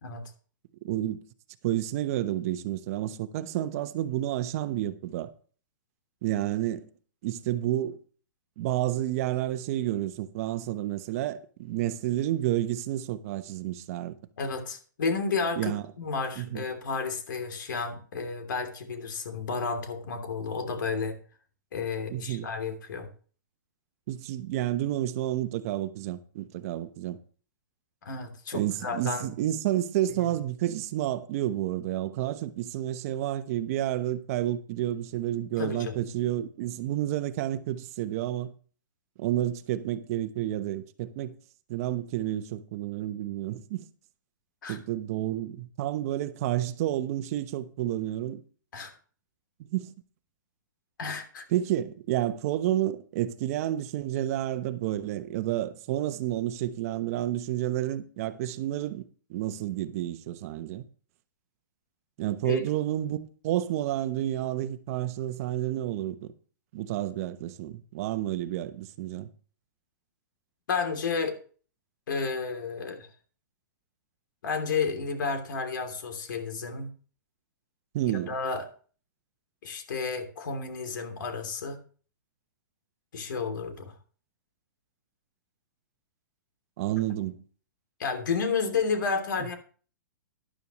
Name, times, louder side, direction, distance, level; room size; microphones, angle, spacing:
voice 1, 0.8-1.2 1.6-5.3 6.2-6.9 7.2-8.0 8.6-14.1 15.6-15.8 16.4-16.6 22.1-22.5 24.1-27.2 28.5-38.5 39.2-41.3 41.7-43.8 44.7-48.4 49.7-49.9 51.5-60.8 62.2-66.3 66.7-69.3 77.9-78.3 86.8-87.4, right 13 dB, 45° right, 1.0 m, -30 dB
voice 2, 14.4-21.2 21.7-23.1 28.0-29.3 35.6-36.0 44.6-44.8 48.7-48.9 51.0-51.4 62.4-62.6 70.7-71.4 72.1-73.1 74.4-76.9 78.1-78.7 79.6-81.8 83.1-83.9 88.0-89.5, left 5 dB, 75° left, 3.1 m, -31 dB
12.5 x 11.5 x 3.1 m
hypercardioid pair, 140°, 11 cm